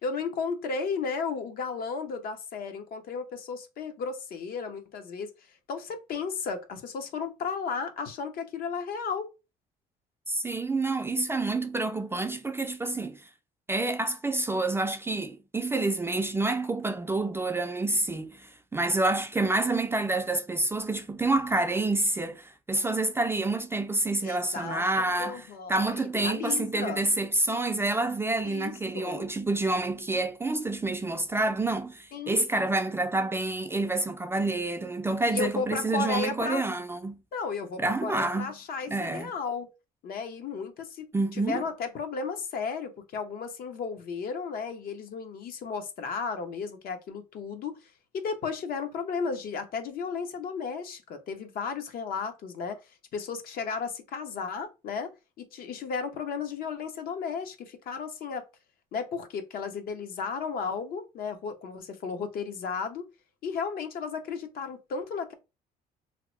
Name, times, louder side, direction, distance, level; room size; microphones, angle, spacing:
voice 1, 0.0-5.3 5.7-9.3 24.2-27.0 28.4-29.2 32.1-32.5 35.3-36.6 37.3-39.7 40.0-41.1 41.3-52.8 53.1-58.4 58.9-63.1 63.4-65.3, left 5 dB, 60° left, 0.7 m, -34 dB
voice 2, 10.3-13.3 13.7-25.4 25.7-37.2 37.8-38.5 38.9-39.3 41.1-41.6, right 2 dB, 15° right, 0.3 m, -28 dB
2.8 x 2.0 x 4.0 m
cardioid pair, 110°, 17 cm